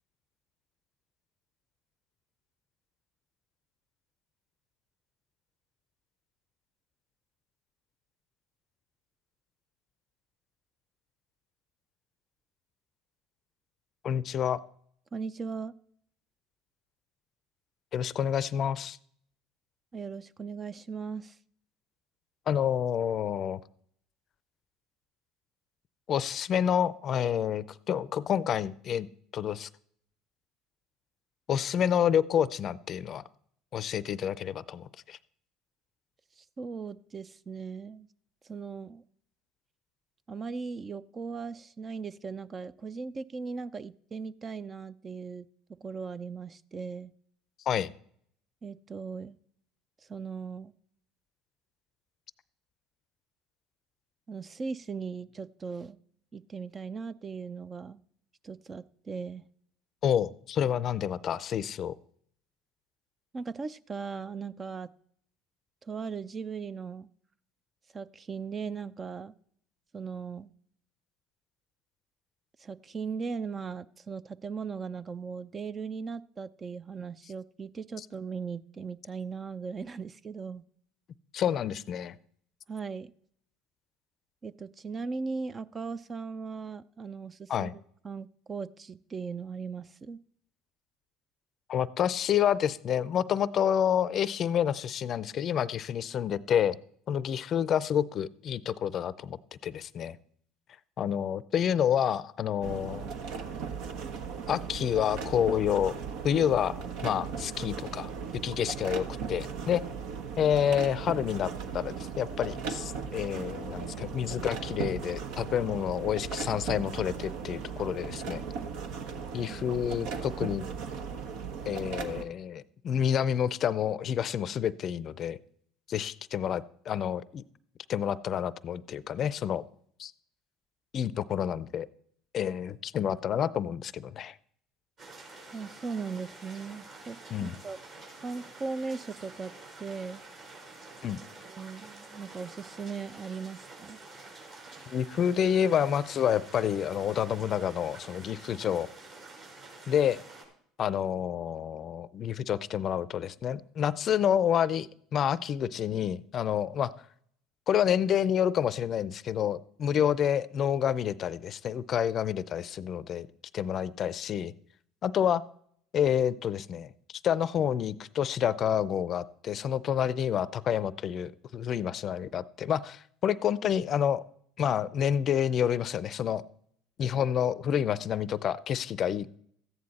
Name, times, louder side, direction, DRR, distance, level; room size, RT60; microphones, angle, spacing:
voice 1, 14.0-14.6 17.9-19.0 22.5-23.6 26.1-29.1 29.3-29.7 31.5-33.2 33.7-35.2 47.7-47.9 60.0-61.9 81.3-82.1 87.5-87.7 91.7-96.8 97.1-99.4 99.6-100.2 101.0-103.1 104.5-106.0 106.2-109.8 110.4-118.4 119.3-120.6 121.7-125.4 125.9-127.4 127.9-129.6 130.0-130.1 130.9-131.9 132.3-134.3 137.3-137.6 141.0-141.2 144.9-148.9 149.9-150.2 150.8-156.9 157.7-163.3 163.5-164.5 165.0-165.4 165.9-166.9 167.2-174.2 174.6-176.4 177.0-179.4, left 9 dB, 50° left, 19 dB, 0.5 m, -28 dB
voice 2, 15.1-15.7 19.9-21.4 36.4-38.1 38.4-39.0 40.3-45.5 45.8-47.1 48.6-49.4 50.1-50.7 54.3-56.0 56.3-58.0 58.4-59.4 63.3-64.9 65.8-67.1 67.9-69.3 69.9-70.5 72.6-80.6 82.7-83.1 84.4-87.7 88.0-90.2 135.5-137.8 138.2-139.5 139.8-140.2 141.5-144.0, right 5 dB, 30° right, 15 dB, 0.5 m, -38 dB
sound 1, 102.6-122.2, right 6 dB, 70° right, 1.1 m, -37 dB
sound 2, 135.0-150.4, right 2 dB, 50° right, 5.4 m, -49 dB
14.0 x 9.6 x 4.2 m, 0.64 s
hypercardioid pair, 75°, 0 cm